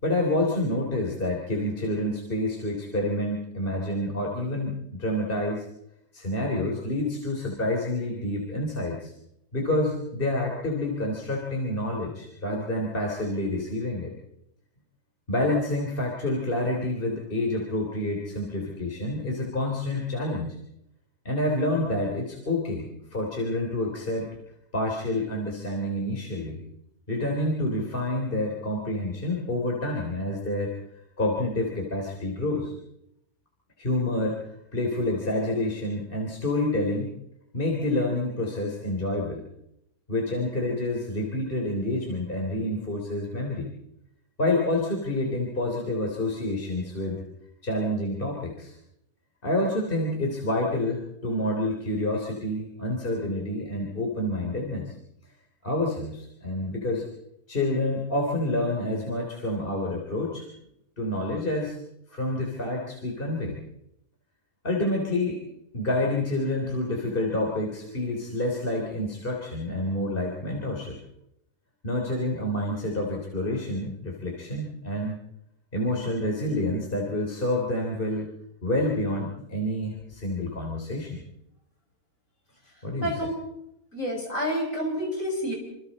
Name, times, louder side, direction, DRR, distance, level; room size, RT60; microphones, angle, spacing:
voice 1, 0.0-5.7 6.1-9.1 9.5-14.1 15.3-20.6 21.3-24.3 24.7-26.6 27.1-30.7 31.2-32.7 33.8-34.4 34.7-37.1 37.5-39.4 40.1-43.7 44.4-47.2 47.6-48.7 49.4-54.9 55.6-57.1 57.5-60.5 61.0-61.8 62.1-63.6 64.6-65.4 65.7-71.0 71.8-75.2 75.7-78.3 78.6-81.2 82.8-83.2, left 1 dB, 30° left, -1 dB, 3.6 m, -28 dB
voice 2, 83.0-83.4 83.9-85.5, equal, 50° left, 1 dB, 7.0 m, -28 dB
27.5 x 26.5 x 4.2 m, 0.79 s
omnidirectional pair, 1.8 m